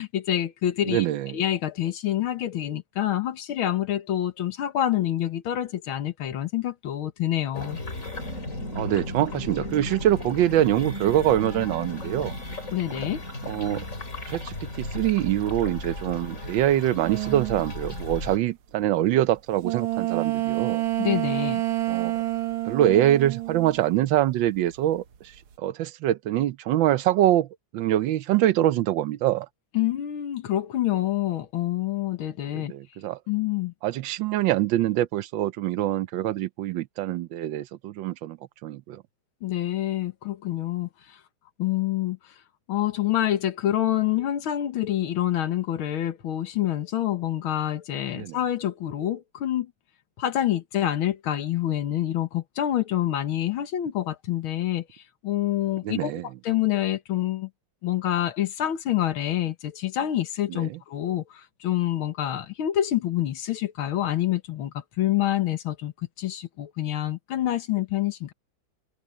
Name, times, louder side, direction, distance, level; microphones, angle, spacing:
voice 1, 0.0-7.8 12.7-13.2 21.0-21.6 29.7-32.7 33.3-33.7 39.4-41.2 41.6-42.4 42.7-49.7 50.2-56.1 56.4-57.5 57.8-68.3, left 12 dB, 80° left, 2.0 m, -27 dB
voice 2, 0.9-1.3 8.7-12.4 13.5-13.8 14.3-20.8 21.9-22.2 22.6-25.3 25.6-27.5 27.7-29.5 32.5-33.2 33.8-39.0 48.1-48.4 55.8-56.3 60.5-60.8, right 13 dB, 70° right, 1.3 m, -24 dB
sound 1, 7.5-18.4, left 1 dB, 35° left, 4.5 m, -35 dB
sound 2, 17.1-17.7 19.6-24.3 24.5-25.4, right 17 dB, 90° right, 2.1 m, -28 dB
omnidirectional pair, 2.3 m